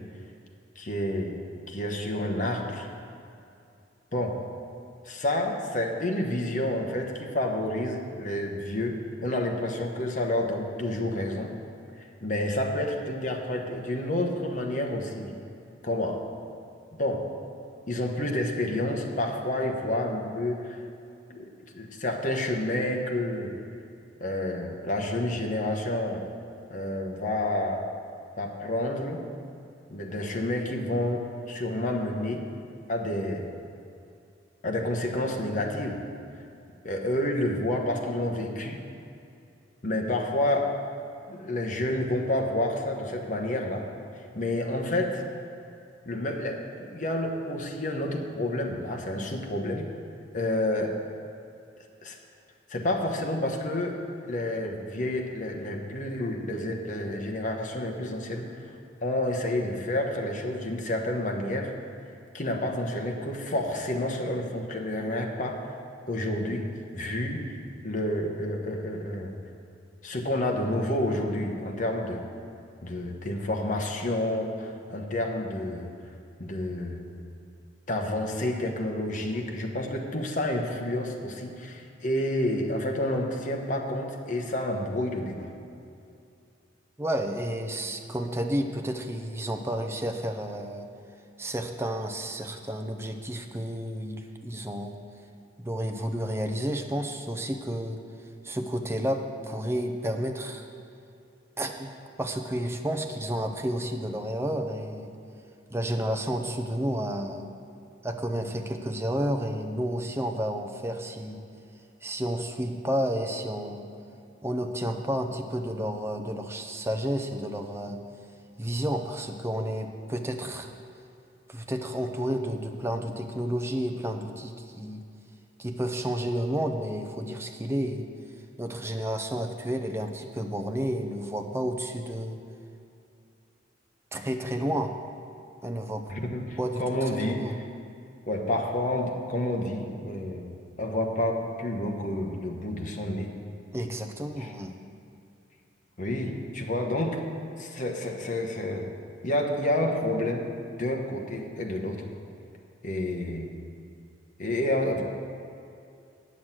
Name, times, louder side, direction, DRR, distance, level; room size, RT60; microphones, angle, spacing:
voice 1, 0.8-1.4 1.7-2.9 4.1-4.4 5.0-11.5 12.0-15.3 15.8-16.2 17.0-17.2 17.9-20.8 21.3-23.5 24.2-26.2 26.7-27.8 28.4-29.2 29.9-32.4 32.9-33.5 34.6-36.0 36.8-38.8 39.8-40.8 41.3-43.9 44.3-45.2 46.1-49.9 50.3-51.0 52.0-52.2 52.7-58.6 59.0-61.7 62.3-65.7 66.1-66.7 66.9-67.4 67.8-69.3 70.0-72.2 72.8-75.9 76.4-77.1 77.9-85.5 136.1-137.4 138.3-143.3 144.4-144.5 146.0-147.2 147.6-148.9 149.2-150.5 150.8-152.0 152.8-153.5 154.4-155.0, left 1 dB, 45° left, 2 dB, 1.0 m, -29 dB
voice 2, 87.0-90.9 91.4-95.0 95.6-98.0 98.4-100.7 101.6-101.9 102.2-105.1 105.7-107.4 108.0-111.4 112.0-113.9 114.4-118.0 118.6-120.7 121.5-125.0 125.6-128.0 128.6-132.4 134.1-134.9 135.6-136.1 136.6-137.6 143.7-144.7, equal, 15° right, 4 dB, 0.6 m, -31 dB
9.1 x 6.4 x 7.4 m, 2.5 s
head